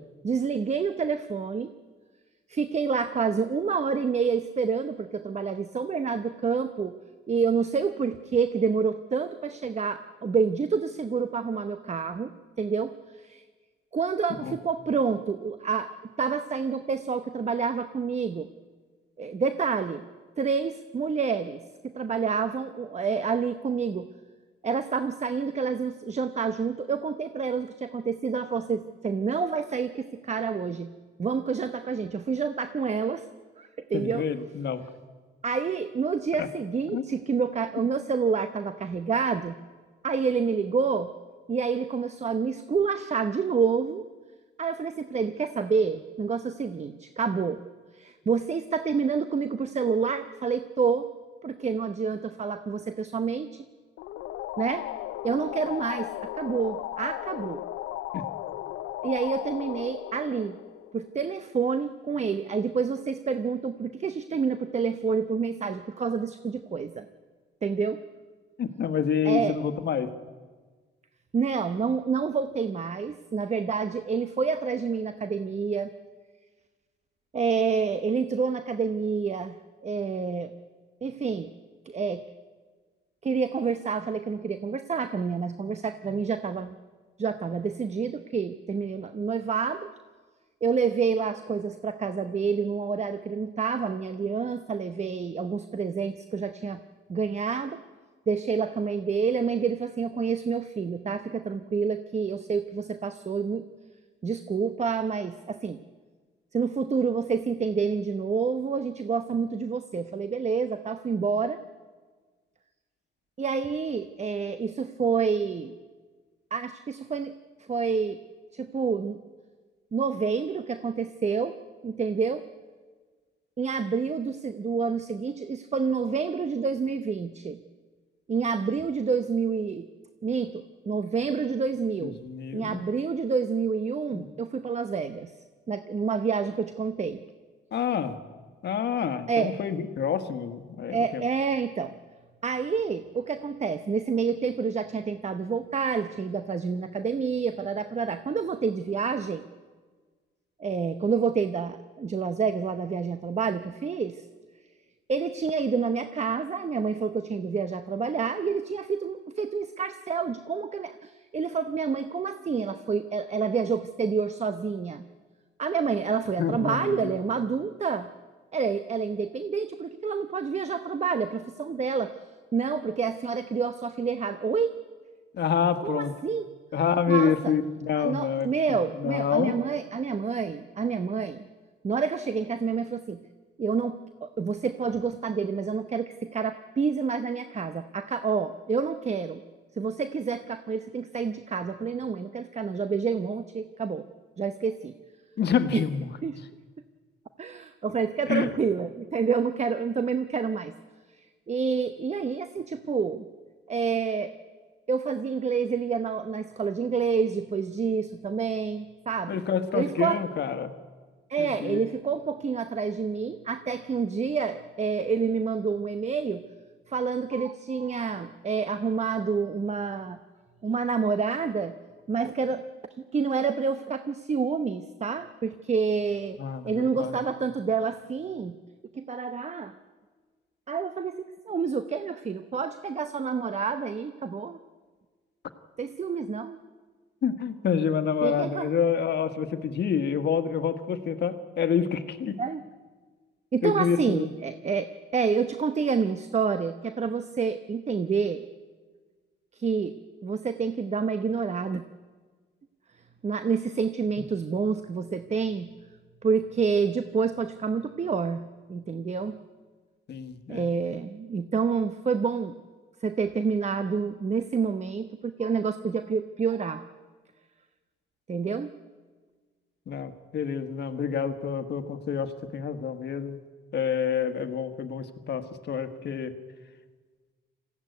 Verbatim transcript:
Desliguei o telefone, fiquei lá quase uma hora e meia esperando, porque eu trabalhava em São Bernardo do Campo, e eu não sei o porquê que demorou tanto para chegar o bendito do seguro para arrumar meu carro, entendeu? Quando ficou pronto, estava saindo o pessoal que trabalhava comigo. Detalhe, três mulheres que trabalhavam é, ali comigo. Elas estavam saindo, que elas iam jantar junto. Eu contei para elas o que tinha acontecido. Ela falou assim, você não vai sair com esse cara hoje. Vamos jantar com a gente. Eu fui jantar com elas, entendeu? Não. Aí, no dia seguinte, que meu, o meu celular estava carregado, aí ele me ligou e aí ele começou a me esculachar de novo. Aí eu falei assim para ele, quer saber? O negócio é o seguinte, acabou. Você está terminando comigo por celular? Falei, tô, porque não adianta eu falar com você pessoalmente, né? Eu não quero mais, acabou, acabou. E aí eu terminei ali, por telefone com ele. Aí depois vocês perguntam por que, que a gente termina por telefone, por mensagem, por causa desse tipo de coisa, entendeu? Não, mas aí é... você não volta mais. Não, não, não voltei mais. Na verdade, ele foi atrás de mim na academia, é, ele entrou na academia, é, enfim, é, queria conversar, eu falei que eu não queria conversar, que eu não ia mais conversar, que para mim já estava já estava decidido, que terminei o noivado. Eu levei lá as coisas para casa dele num horário que ele não estava, a minha aliança, levei alguns presentes que eu já tinha ganhado, deixei lá com a mãe dele. A mãe dele falou assim, eu conheço meu filho, tá? Fica tranquila que eu sei o que você passou, desculpa, mas assim, se no futuro vocês se entenderem de novo, a gente gosta muito de você. Eu falei, beleza, tá? Fui embora. E aí, é, isso foi, acho que isso foi, foi tipo, novembro que aconteceu, entendeu? Em abril do, do ano seguinte, isso foi em novembro de dois mil e vinte. Em abril de dois mil e... Minto, novembro de dois mil. dois mil. Em abril de dois mil e um, eu fui para Las Vegas, na, numa viagem que eu te contei. Ah, ah, é. Então foi bem próximo. É, é, é, então. Aí, o que acontece? Nesse meio tempo, eu já tinha tentado voltar, ele tinha ido atrás de mim na academia, parará, parará. Quando eu voltei de viagem, é, quando eu voltei da, de Las Vegas, lá da viagem a trabalho que eu fiz, ele tinha ido na minha casa, minha mãe falou que eu tinha ido viajar a trabalhar, e ele tinha feito, feito um escarcéu de como que... Minha... Ele falou para minha mãe, como assim ela, foi, ela, ela viajou para o exterior sozinha? A minha mãe, ela foi a trabalho, ela é uma adulta, ela é, ela é independente, por que ela não pode viajar a trabalho? É a profissão dela. Não, porque a senhora criou a sua filha errada. Oi? Ah, como pronto. Assim? Ah, Nossa, não, não, não, meu, não. meu, a minha mãe, a minha mãe, a minha mãe, na hora que eu cheguei em casa, minha mãe falou assim, eu não, você pode gostar dele, mas eu não quero que esse cara pise mais na minha casa. A, ó, eu não quero. Se você quiser ficar com ele, você tem que sair de casa. Eu falei, não, mãe, não quero ficar não. Já beijei um monte, acabou. Já esqueci. Já beijei um monte. Eu falei, fica tranquila, entendeu? Eu, não quero, eu também não quero mais. E, e aí, assim, tipo, é, eu fazia inglês, ele ia na, na escola de inglês depois disso também, sabe? Ele, ele ficou, cara. É, uhum. Ele ficou um pouquinho atrás de mim, até que um dia é, ele me mandou um e-mail falando que ele tinha é, arrumado uma, uma namorada, mas que, era, que não era para eu ficar com ciúmes, tá? Porque ah, ele não gostava tanto dela assim, e que parará. Aí eu falei assim, que ciúmes o quê, meu filho? Pode pegar sua namorada aí, acabou. Não tem ciúmes, não. Imagina uma namorada, mas eu, eu, se você pedir, eu volto, eu volto com você, tá? Era isso que eu queria. É. Então, eu assim, é, é, é, eu te contei a minha história, que é para você entender que você tem que dar uma ignorada na, nesses sentimentos bons que você tem, porque depois pode ficar muito pior, entendeu? Sim, é. É, então, foi bom você ter terminado nesse momento, porque o negócio podia piorar. Entendeu? Não, beleza. Não, obrigado pelo, pelo conselho. Eu acho que você tem razão mesmo. É, é bom, foi bom escutar essa história, porque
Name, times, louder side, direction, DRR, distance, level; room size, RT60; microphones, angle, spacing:
voice 1, 0.2-1.7 2.5-7.0 7.3-12.3 12.6-13.4 13.9-18.5 19.2-20.0 20.4-24.1 24.6-30.9 31.2-33.2 33.6-34.2 35.4-39.6 40.0-41.1 41.5-44.1 44.6-47.6 47.9-51.1 51.4-53.6 54.6-54.9 55.2-57.6 59.0-60.6 60.9-67.1 67.6-68.0 69.2-69.5 71.3-75.9 77.3-79.6 79.8-80.5 81.0-81.5 81.9-82.2 83.2-86.7 87.2-89.9 90.6-96.8 97.1-97.8 98.3-103.7 104.2-105.8 106.5-111.6 113.4-115.7 116.5-117.3 117.6-118.2 118.5-119.2 119.9-121.5 121.8-122.4 123.6-127.6 128.3-129.9 130.2-132.2 132.5-135.3 135.7-137.2 139.3-139.6 140.9-141.9 142.4-149.4 150.6-154.2 155.1-165.0 165.6-168.1 168.5-172.2 172.5-174.8 175.8-176.5 177.1-177.5 178.0-181.4 181.8-183.2 183.6-189.4 189.8-194.0 194.4-194.9 195.7-195.8 196.2-196.3 197.4-200.7 201.5-203.2 203.7-204.3 204.9-209.4 209.7-210.2 211.3-216.4 216.9-220.2 220.6-221.8 222.1-222.6 223.0-226.4 226.6-228.6 228.9-229.7 230.7-234.6 235.8-236.6 238.2-238.7 242.4-242.6 243.5-248.4 249.5-249.9 250.2-251.8 253.2-255.7 256.2-258.4 258.7-259.4 260.5-262.6 263.0-266.9 268.3-268.7, right 5 dB, 35° right, 11 dB, 0.8 m, -28 dB
voice 2, 33.9-34.8 36.4-36.5 36.9-37.0 58.1-58.2 68.6-70.1 132.0-132.8 134.1-134.3 137.7-138.2 138.6-141.2 166.4-167.2 175.3-176.1 176.7-179.6 195.4-196.1 198.3-198.5 209.3-210.7 211.4-211.8 226.4-227.2 237.2-242.4 243.6-244.3 260.1-260.7 269.9-273.4 273.7-276.4, left 7 dB, 60° left, 9 dB, 1.4 m, -28 dB
sound 1, 54.0-61.4, left 14 dB, 85° left, 0.6 m, -36 dB
20.0 x 15.5 x 9.4 m, 1.4 s
cardioid pair, 90°, 20 cm